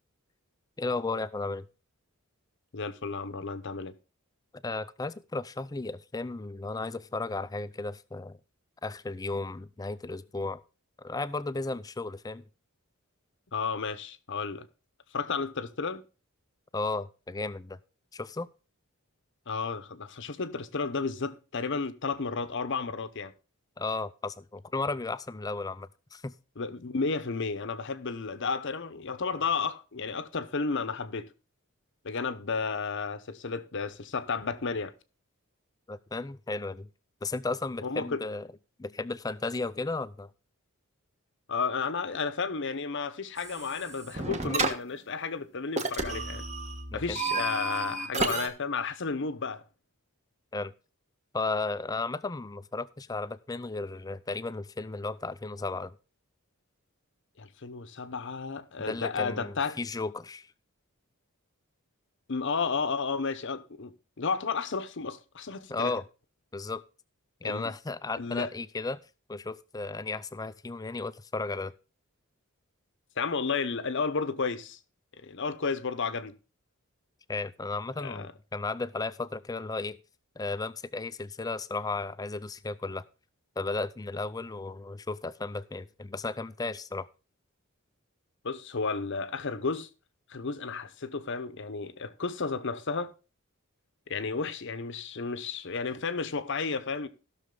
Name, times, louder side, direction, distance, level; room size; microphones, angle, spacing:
voice 1, 0.8-1.7 4.6-8.4 8.8-10.6 11.0-12.4 16.7-17.8 18.1-18.5 23.8-26.3 35.9-36.9 37.2-38.5 38.8-40.3 46.9-47.2 50.5-50.7 51.3-55.9 58.9-60.5 65.7-66.0 66.5-66.8 67.4-69.0 69.3-71.7 77.3-80.0 80.4-83.0 83.6-87.1, left 3 dB, 15° left, 0.4 m, -34 dB
voice 2, 2.7-3.9 13.5-14.7 15.1-16.0 19.5-23.3 26.6-31.3 32.0-34.9 37.8-38.2 41.5-46.4 46.9-49.6 57.4-59.8 62.3-65.9 67.4-67.7 68.2-68.5 73.2-74.8 75.2-76.4 78.0-78.3 88.4-89.9 90.3-93.1 94.1-97.1, left 4 dB, 55° left, 0.8 m, -32 dB
sound 1, 43.4-43.8 44.1-44.7 45.8-48.5, right 3 dB, 30° right, 1.4 m, -31 dB
16.0 x 6.4 x 3.8 m
head